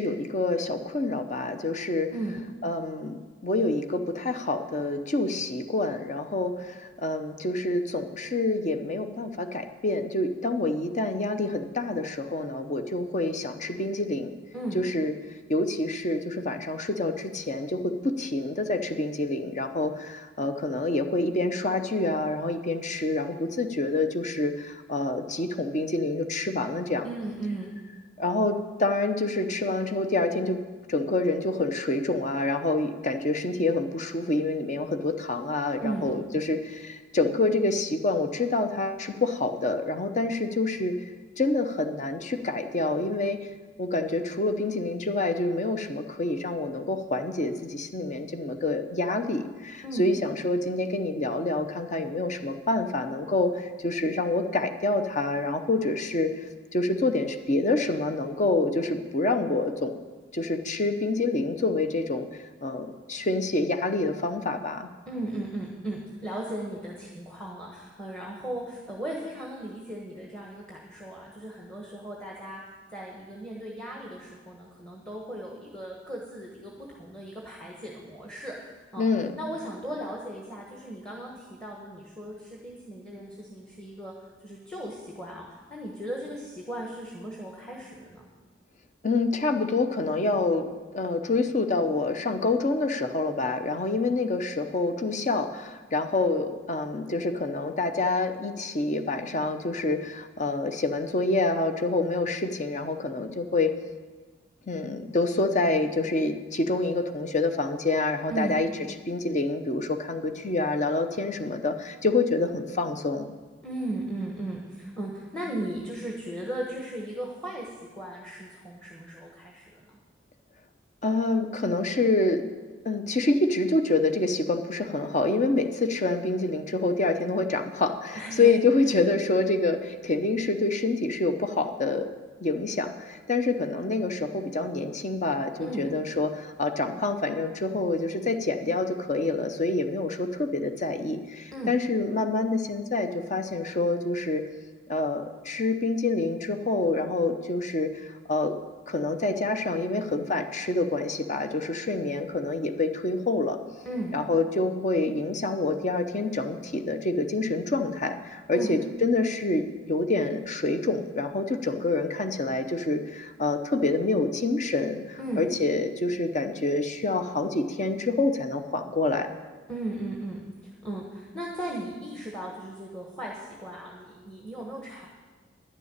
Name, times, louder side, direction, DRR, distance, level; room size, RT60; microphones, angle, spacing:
voice 1, 0.0-2.1 2.6-14.3 14.7-15.1 15.5-27.1 28.2-30.6 30.9-40.9 41.4-43.4 43.8-56.3 56.7-59.9 60.3-62.3 62.6-64.9 79.0-79.3 89.0-90.7 90.9-103.7 104.7-108.7 109.1-113.3 121.0-122.4 122.8-132.1 132.4-144.4 144.9-153.6 154.1-169.3, left 2 dB, 40° left, 8 dB, 0.7 m, -27 dB
voice 2, 27.0-27.7 35.8-36.1 49.8-50.1 65.1-72.6 72.9-79.1 79.4-88.3 108.3-108.6 113.6-119.9 128.1-128.6 135.6-135.9 141.5-141.8 153.8-154.2 158.5-158.7 165.2-165.5 169.7-175.1, right 1 dB, 5° left, -2 dB, 1.3 m, -36 dB
11.0 x 6.8 x 8.7 m, 1.3 s
head